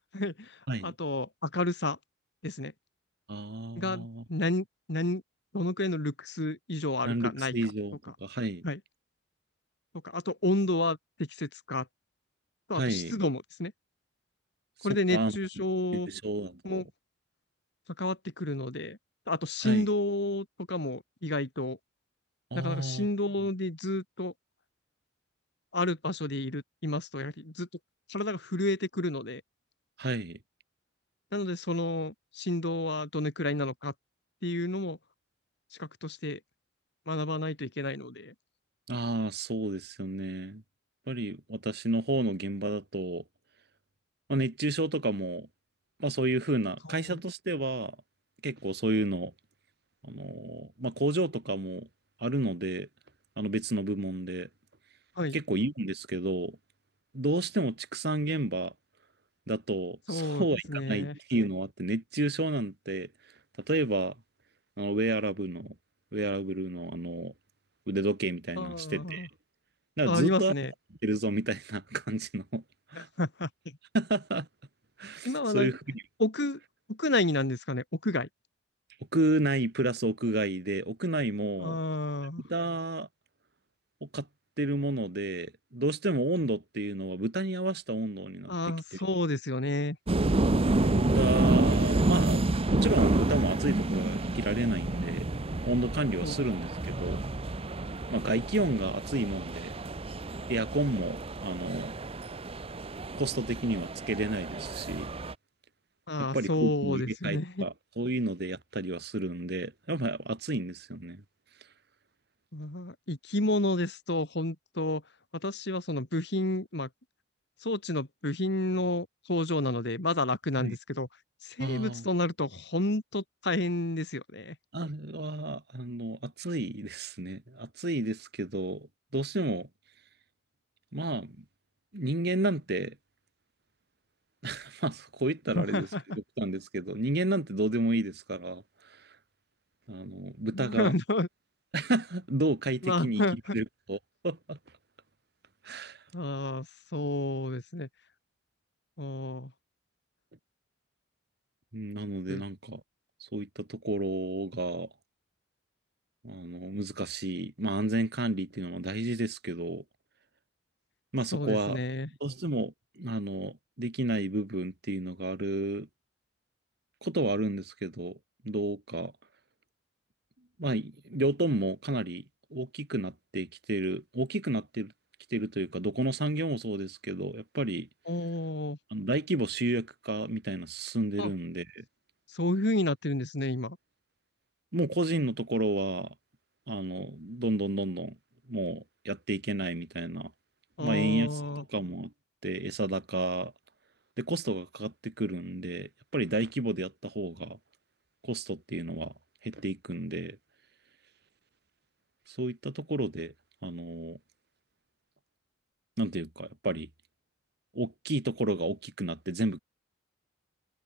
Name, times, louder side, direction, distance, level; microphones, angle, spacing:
voice 1, 0.1-0.6 0.8-2.0 2.4-2.7 3.8-5.2 5.5-7.7 8.6-8.8 10.0-11.9 12.7-13.7 14.8-16.1 16.6-16.8 18.0-19.0 19.3-21.8 22.5-24.3 25.7-27.7 28.1-29.4 31.3-33.9 34.4-35.0 35.8-36.4 37.1-38.3 46.9-47.2 55.2-55.4 60.1-61.1 68.6-69.3 70.0-70.7 73.0-73.5 75.2-75.7 76.2-76.6 76.9-78.3 81.6-82.4 88.5-90.0 96.2-96.4 106.1-107.7 112.5-115.0 115.4-116.9 117.6-121.1 121.4-124.6 135.5-136.0 140.5-141.3 142.8-143.6 146.1-146.7 146.9-147.9 149.0-149.5 152.3-152.4 161.3-162.1 178.1-178.8 181.2-181.3 182.3-183.8 190.8-191.6, left 2 dB, 60° left, 2.8 m, -30 dB
voice 2, 3.3-4.2 7.0-8.6 12.7-13.1 14.9-15.4 15.9-16.8 19.6-19.9 22.5-23.1 30.0-30.4 38.9-40.6 41.1-43.2 44.3-45.5 46.0-48.0 48.4-49.3 50.0-51.9 52.2-52.9 53.4-54.5 55.3-56.6 57.1-58.7 59.5-63.1 63.7-64.2 64.8-65.7 66.1-67.3 67.9-69.3 70.0-70.5 71.0-72.6 72.9-73.1 73.9-74.5 75.0-75.8 79.1-81.8 82.5-83.1 84.0-84.3 84.6-89.0 90.8-95.3 95.6-97.2 98.1-99.7 100.5-101.9 103.2-105.1 106.2-111.2 120.6-120.8 121.6-122.0 124.7-128.9 129.1-129.7 130.9-131.4 131.9-133.0 134.4-135.9 136.4-138.6 139.9-140.9 141.7-144.0 144.2-144.6 145.6-146.0 151.7-152.8 153.3-154.9 156.2-159.8 161.1-161.8 162.2-165.9 167.0-168.2 168.4-169.1 170.6-172.2 172.5-174.9 175.3-177.9 178.9-181.8 184.7-186.1 186.7-188.2 188.5-190.3 190.8-191.4 191.7-192.1 192.4-193.5 194.2-197.6 198.2-199.1 199.4-200.4 202.3-203.3 203.6-204.2 206.0-206.9 207.7-209.6, right 2 dB, 55° right, 2.2 m, -31 dB
sound 1, 90.1-105.3, right 2 dB, 30° right, 0.8 m, -29 dB
head